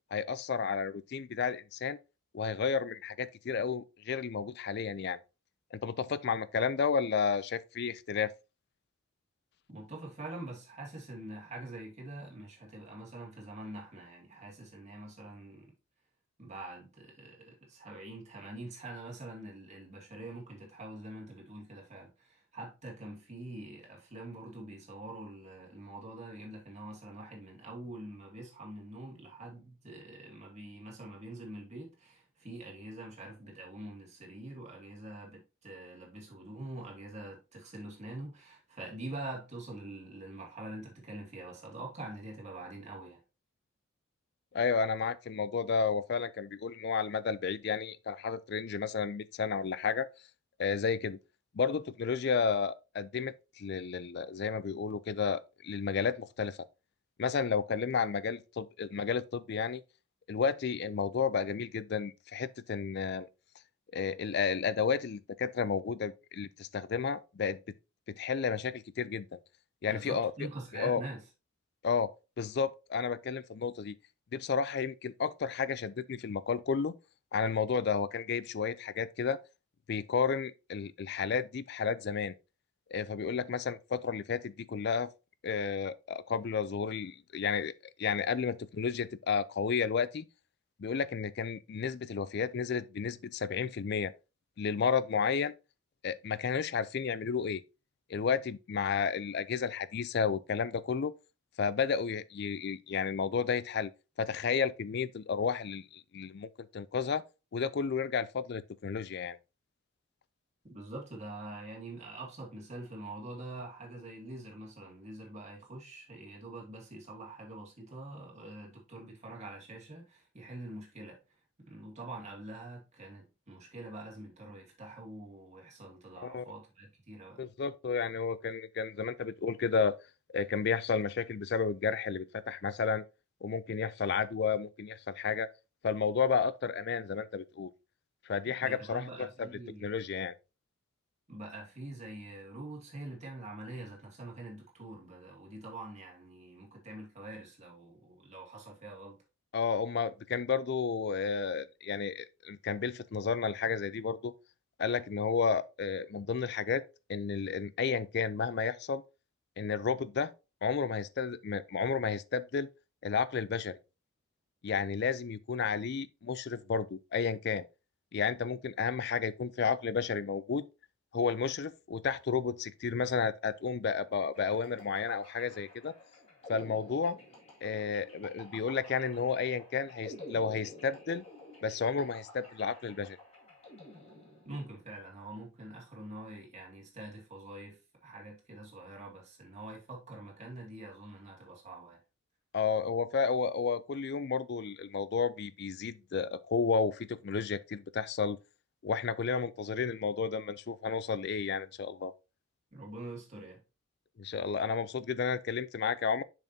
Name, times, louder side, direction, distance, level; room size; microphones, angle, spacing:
voice 1, 0.1-2.0 2.3-5.2 5.7-8.3 44.5-50.1 50.6-51.2 51.5-56.6 57.2-59.8 60.3-63.3 63.9-67.6 68.1-69.4 69.8-70.3 70.7-71.0 71.8-73.9 74.3-76.9 77.3-79.4 79.9-82.3 82.9-85.1 85.4-87.7 88.0-90.3 90.8-94.1 94.6-95.5 96.0-97.6 98.1-101.1 101.6-103.9 104.2-107.2 107.5-109.4 126.2-126.4 127.4-129.9 130.3-133.0 133.4-135.5 135.8-137.7 138.3-139.3 139.8-140.3 149.5-154.3 154.8-156.8 157.1-159.0 159.6-160.3 160.6-162.7 163.0-163.8 164.6-167.7 168.1-170.7 171.1-175.9 176.5-177.2 177.6-181.2 181.6-183.2 192.5-198.4 198.8-202.1 204.2-206.2, left 6 dB, 50° left, 0.4 m, -32 dB
voice 2, 9.7-15.7 16.4-43.2 69.9-71.2 110.7-121.2 121.6-127.4 138.6-140.3 141.3-149.2 184.4-192.0 202.7-203.6, right 2 dB, 30° right, 2.2 m, -45 dB
sound 1, 174.3-184.8, left 1 dB, 30° left, 2.1 m, -51 dB
7.1 x 5.9 x 2.7 m
head